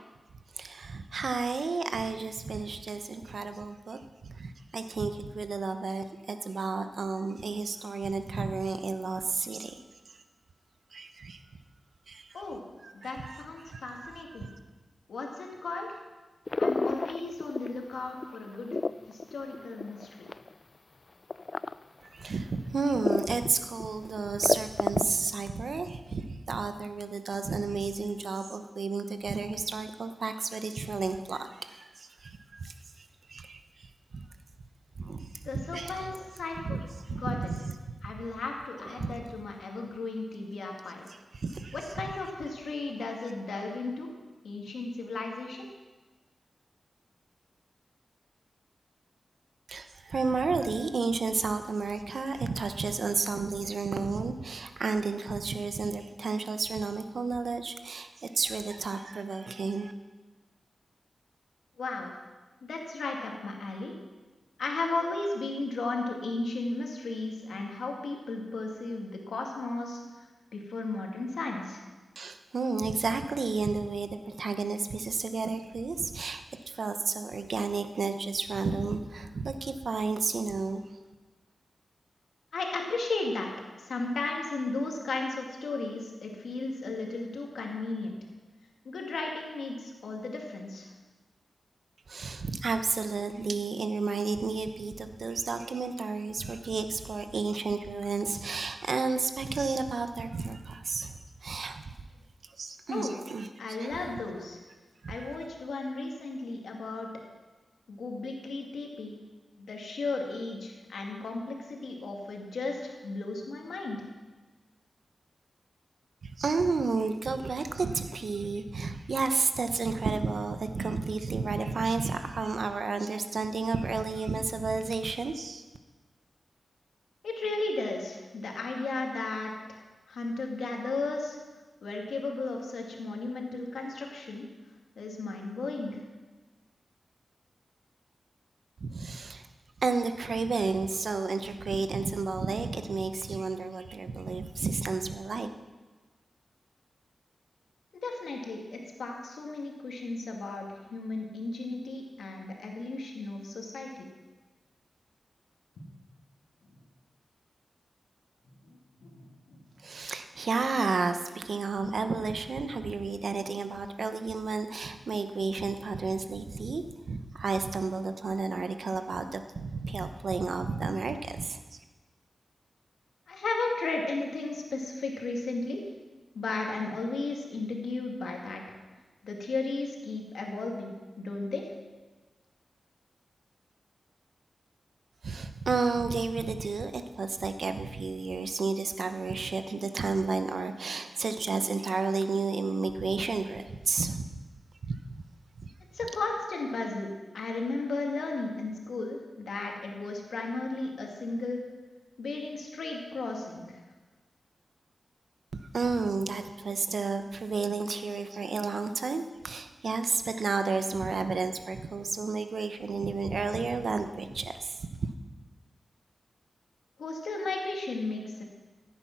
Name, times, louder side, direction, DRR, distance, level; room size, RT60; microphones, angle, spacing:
voice 1, 0.5-9.8 10.1-10.2 10.9-11.4 12.1-12.4 12.8-14.6 22.1-34.2 35.0-36.2 36.6-36.8 37.1-37.7 38.9-39.2 41.3-41.8 49.7-59.9 72.2-80.8 92.1-101.9 102.6-103.5 103.8-104.2 105.0-105.4 116.2-125.6 138.8-139.4 139.8-145.5 159.8-171.8 185.2-194.4 194.8-195.0 195.6-195.7 205.7-215.1, right 4 dB, 70° right, 8 dB, 0.9 m, -32 dB
voice 2, 13.0-14.5 15.1-15.9 16.6-18.8 19.1-20.3 35.4-36.8 37.1-37.4 38.0-41.0 41.7-44.1 44.4-45.7 61.8-62.1 62.6-63.9 64.6-70.0 70.5-71.8 82.5-83.5 83.8-88.2 88.9-90.9 102.9-103.1 103.6-104.6 105.1-107.1 107.9-109.2 109.6-114.0 127.2-131.4 131.8-134.5 135.0-136.0 148.0-154.1 155.8-155.9 158.6-159.6 173.3-175.8 176.3-178.6 179.2-181.7 195.9-197.1 197.3-201.6 202.2-203.8 217.0-218.4, left 3 dB, 90° left, 1 dB, 2.2 m, -35 dB
sound 1, 16.5-17.9 18.2-20.5 21.3-21.7 22.3-22.4 23.0-23.5 23.8-23.9 24.2-25.3, left 3 dB, 45° left, 0.3 m, -29 dB
15.0 x 8.8 x 5.9 m, 1.2 s
cardioid pair, 60°, 0 cm